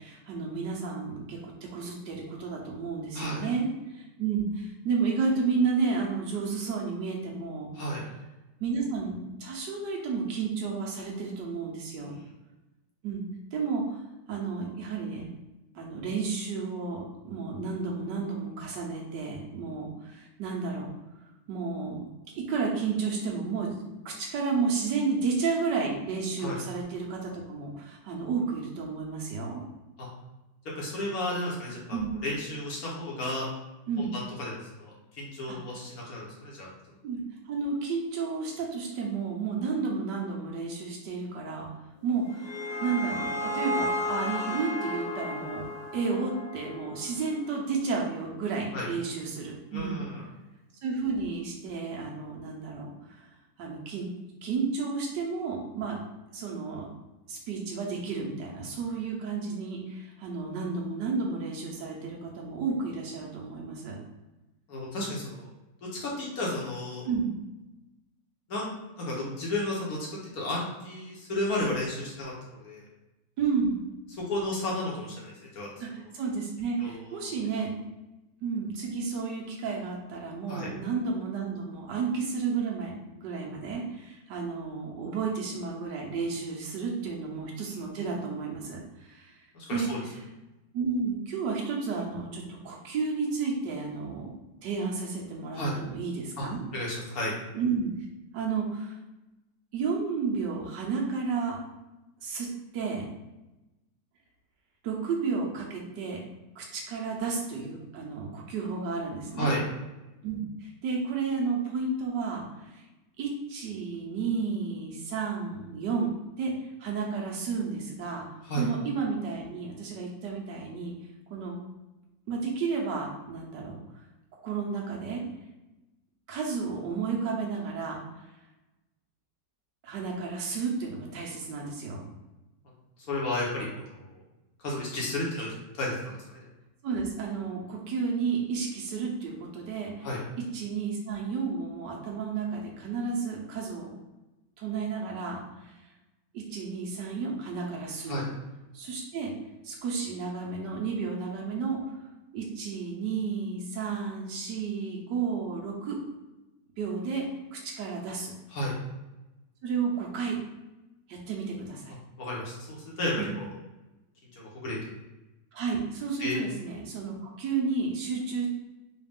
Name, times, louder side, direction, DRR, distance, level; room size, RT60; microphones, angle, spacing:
voice 1, 0.0-3.7 3.9-7.7 8.6-12.2 13.0-13.2 13.5-14.0 14.3-15.3 15.7-20.9 21.5-22.0 22.3-23.7 24.0-29.6 31.9-32.1 33.9-34.1 35.5-35.6 37.0-37.2 37.5-41.7 42.0-42.5 42.8-45.6 45.9-50.0 50.8-52.9 53.6-54.1 54.4-56.0 56.3-56.9 57.3-64.0 67.0-67.3 73.4-73.8 75.8-77.7 78.4-82.9 83.2-89.4 89.7-89.9 90.7-94.3 94.6-96.6 97.5-97.9 98.3-99.0 99.7-101.6 102.2-102.5 102.7-103.0 104.8-106.2 106.6-109.5 110.2-112.4 112.7-112.8 113.2-116.1 116.4-116.5 116.8-118.2 118.6-120.9 121.3-121.5 122.3-123.8 124.4-125.2 126.3-128.0 129.8-132.0 136.8-140.1 140.4-143.9 144.6-145.4 146.3-148.2 148.7-149.3 149.6-151.8 152.3-156.0 156.8-157.3 157.5-158.3 159.6-160.4 161.1-161.9 163.2-163.3 165.5-168.5, right 5 dB, 75° right, -1 dB, 1.4 m, -32 dB
voice 2, 3.1-3.5 7.7-8.0 12.0-12.2 26.4-26.6 30.0-30.1 30.8-32.0 32.2-33.5 34.0-34.5 34.8-36.7 48.7-48.9 49.7-50.2 64.7-65.5 65.9-67.0 68.5-72.9 74.3-75.7 76.8-77.3 80.5-80.7 89.5-90.0 95.5-95.7 96.4-96.5 96.7-97.3 109.3-109.6 118.4-118.7 133.1-134.2 134.6-135.5 135.7-136.5 140.0-140.2 148.1-148.3 158.5-158.7 162.2-163.6 164.4-164.9 166.2-166.4, left 1 dB, 60° left, -4 dB, 1.3 m, -33 dB
sound 1, 42.1-47.2, left 1 dB, 90° left, 1.3 m, -33 dB
4.1 x 2.4 x 3.5 m, 1.0 s
omnidirectional pair, 1.9 m